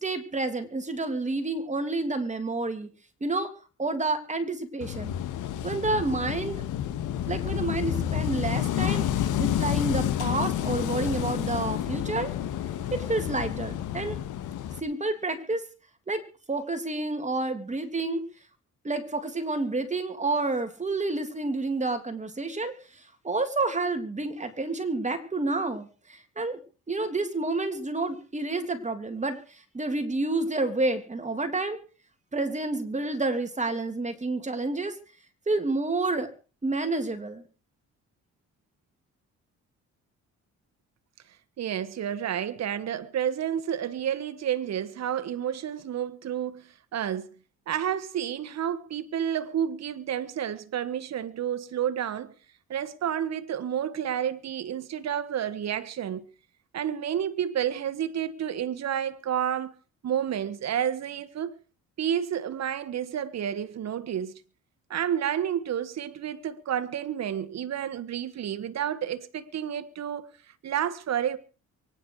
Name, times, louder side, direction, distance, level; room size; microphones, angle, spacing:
voice 1, 0.0-2.9 3.2-3.5 3.8-5.1 5.6-6.6 7.3-12.3 12.9-14.2 14.8-15.6 16.1-16.2 16.5-18.2 18.8-26.6 26.9-31.8 32.3-35.0 35.5-36.3 36.6-37.4, right 2 dB, 25° right, 3.1 m, -29 dB
Wind / Waves surf, 4.8-14.8, left 10 dB, 85° left, 1.9 m, -29 dB
voice 2, 41.6-47.3 47.7-52.3 52.7-56.3 56.7-59.7 60.0-61.5 62.0-64.4 64.9-71.4, right 9 dB, 60° right, 1.5 m, -30 dB
24.0 x 10.0 x 4.9 m
cardioid pair, 90°, 30 cm